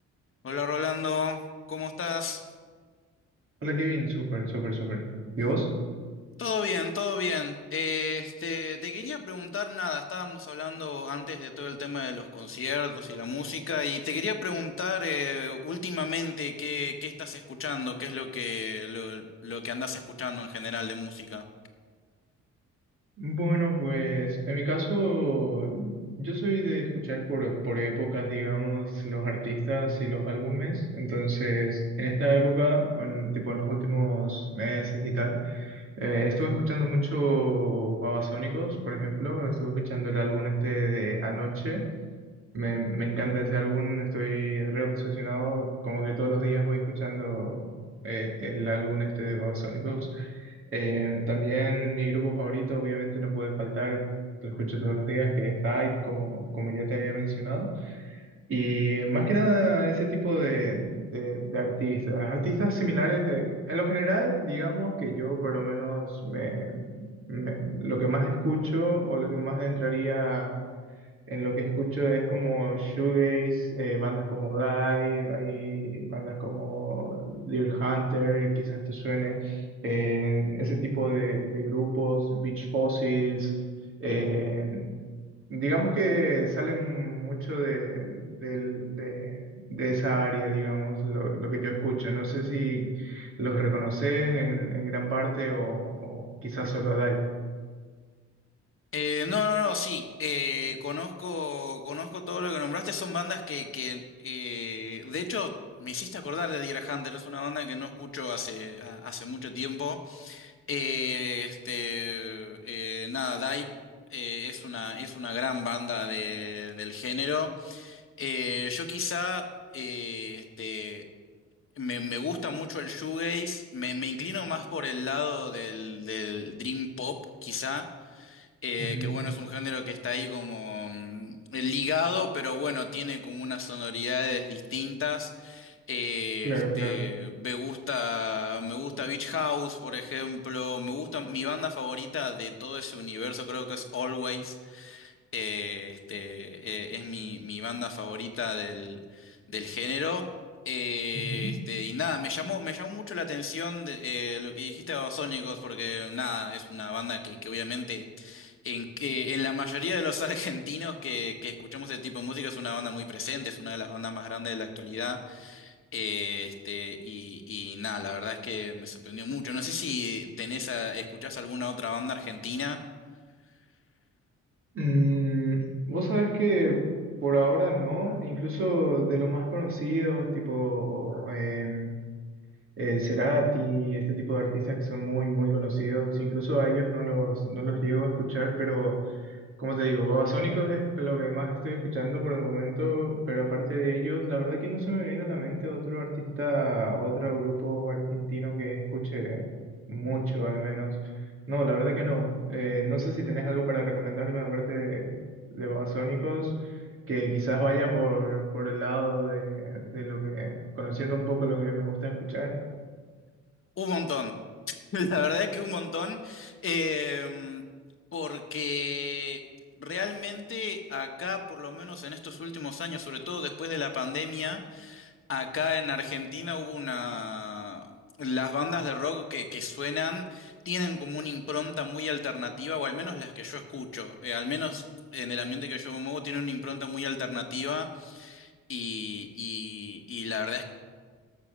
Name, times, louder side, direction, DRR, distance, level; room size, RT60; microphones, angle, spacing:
voice 1, 0.4-1.4 1.7-2.5 6.4-21.4 98.9-105.5 105.8-113.7 114.1-119.4 119.7-121.0 121.8-127.2 127.4-150.3 150.6-172.8 213.8-214.3 214.9-217.6 218.1-219.4 219.8-227.9 228.2-234.8 235.1-240.6, left 5 dB, 45° left, 5 dB, 1.3 m, -33 dB
voice 2, 3.6-5.0 5.4-5.7 23.2-41.8 42.5-47.6 48.0-54.0 54.4-58.2 58.5-66.9 67.3-70.5 71.3-83.5 84.0-84.9 85.5-89.4 89.7-97.2 128.8-129.1 136.4-137.0 151.1-151.5 174.7-176.8 177.2-181.9 182.8-189.0 189.2-199.5 199.9-201.0 201.5-205.2 205.5-212.5, right 2 dB, 45° right, -1 dB, 3.1 m, -28 dB
12.5 x 6.7 x 6.4 m, 1.5 s
cardioid pair, 90°, 30 cm